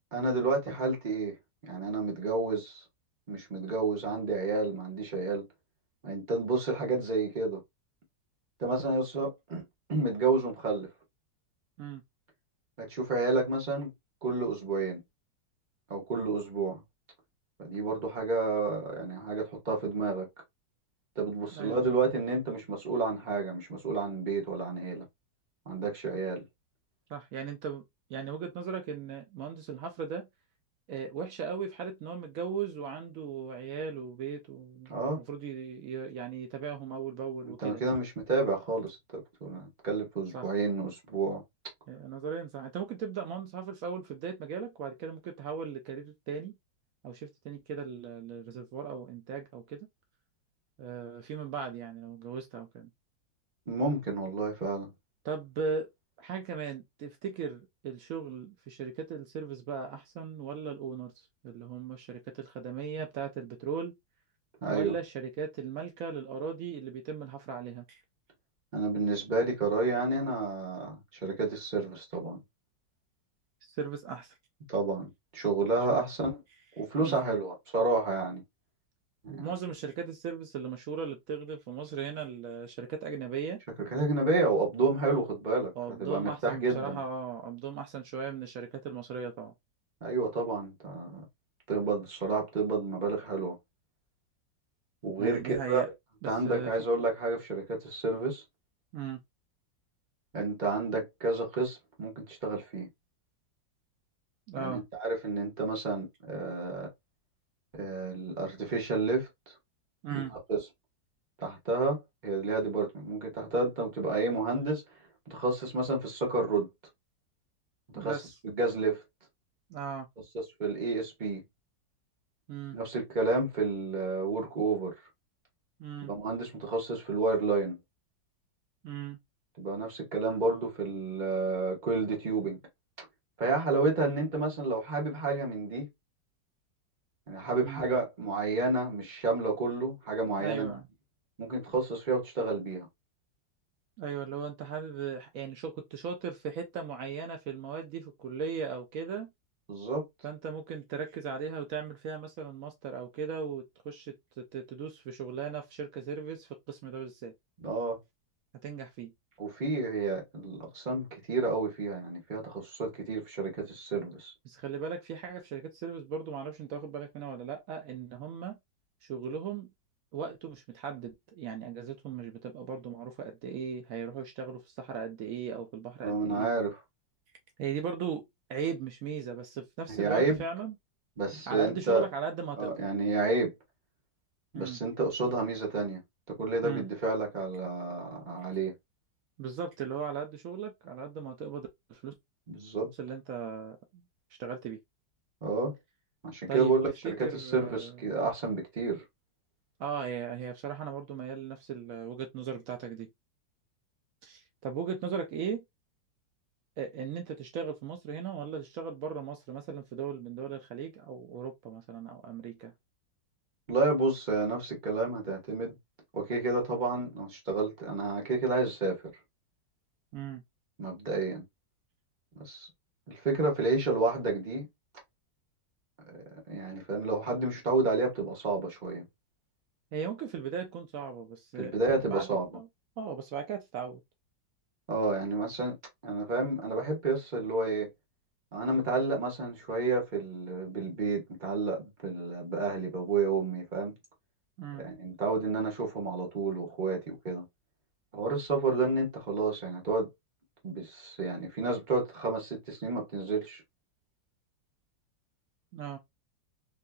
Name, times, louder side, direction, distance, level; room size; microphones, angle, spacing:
voice 1, 0.1-1.3 1.7-2.8 3.3-5.4 6.0-7.6 8.6-9.6 9.9-10.9 12.8-13.9 14.2-15.0 15.9-16.8 17.6-20.3 21.2-25.0 25.7-26.4 34.9-35.2 37.4-39.0 39.4-41.4 53.7-54.9 64.6-64.9 68.7-72.4 74.7-76.4 76.8-78.4 79.2-79.5 83.9-85.7 86.0-87.0 90.0-91.2 91.7-93.5 95.0-95.8 96.3-98.4 100.3-102.9 104.6-106.9 107.8-109.3 110.1-110.6 111.4-112.0 112.2-114.8 115.3-116.7 117.9-118.1 118.4-119.0 120.6-121.4 122.7-124.9 126.1-127.8 129.6-132.6 133.4-135.9 137.3-140.8 141.4-142.9 149.7-150.0 157.6-158.0 159.4-164.3 176.0-176.8 179.9-180.4 181.2-182.0 182.6-183.5 184.5-186.0 186.4-188.7 192.5-192.9 195.4-195.7 196.2-199.0 213.7-215.7 216.1-219.0 220.8-221.4 222.4-222.7 223.1-224.7 226.0-226.2 226.5-229.0 231.6-232.5 234.9-235.7 236.0-237.9 238.5-243.9 244.8-247.4 248.1-250.1 250.6-253.6, right 3 dB, 30° right, 1.1 m, -30 dB
voice 2, 27.1-27.8 28.1-30.3 30.9-37.9 40.3-40.5 41.9-46.5 47.0-49.9 50.8-52.9 55.2-55.9 56.2-63.9 64.7-68.0 73.6-74.3 75.9-76.0 77.0-77.2 79.3-83.6 85.8-89.5 95.2-95.9 96.2-96.7 98.9-99.2 104.5-104.8 110.0-110.3 117.9-118.3 119.7-120.1 122.5-122.8 125.8-126.1 128.8-129.2 137.6-137.9 140.4-140.9 144.0-149.3 150.2-157.3 158.6-159.1 164.5-168.6 169.0-169.7 170.1-176.5 177.6-178.2 178.5-180.7 181.5-182.7 184.5-184.8 186.6-186.8 189.4-192.1 193.0-194.0 194.4-194.8 196.5-196.7 197.0-198.0 199.8-203.1 204.2-205.6 206.8-212.7 220.1-220.4 229.9-231.7 232.1-232.3 232.5-232.7 233.0-234.0 244.6-244.8 255.7-256.0, right 7 dB, 80° right, 0.7 m, -37 dB
4.0 x 2.7 x 2.2 m
omnidirectional pair, 2.1 m